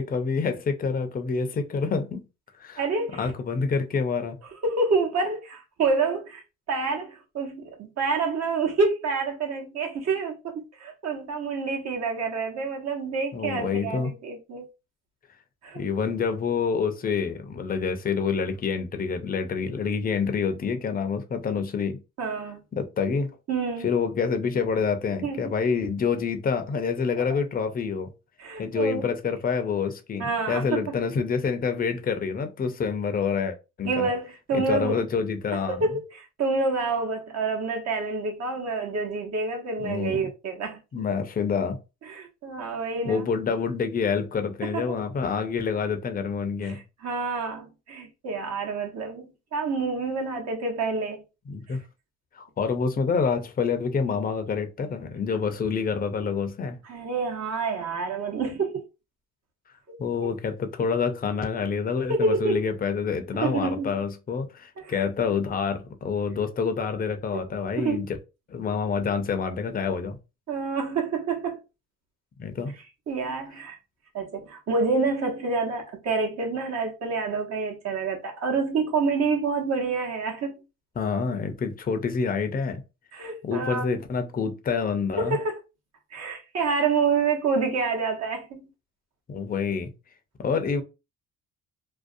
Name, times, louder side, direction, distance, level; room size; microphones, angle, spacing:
voice 1, 0.0-2.2 2.6-2.8 3.1-4.4 13.3-14.1 15.7-22.0 22.7-23.3 23.8-28.1 28.6-34.1 34.5-35.8 39.8-40.2 40.9-41.8 43.0-46.8 51.5-51.8 52.3-56.8 60.0-68.2 68.5-70.2 72.4-72.7 81.0-82.8 83.4-85.4 89.3-89.9 90.4-90.8, left 5 dB, 25° left, 0.5 m, -27 dB
voice 2, 2.8-3.3 4.6-6.4 6.7-14.7 15.6-15.8 22.2-22.6 23.5-23.9 25.2-25.5 28.4-29.1 30.2-31.0 33.8-35.0 35.8-40.8 42.1-43.2 44.6-45.0 46.6-51.2 51.7-51.8 56.9-58.8 59.9-60.0 60.2-60.3 62.0-62.6 63.3-63.9 64.8-64.9 67.3-67.4 67.8-68.1 70.5-71.6 73.1-73.8 74.1-80.5 83.1-83.8 85.2-85.6 86.1-88.7, right 4 dB, 50° right, 1.0 m, -28 dB
2.6 x 2.0 x 2.5 m
cardioid pair, 80°, 32 cm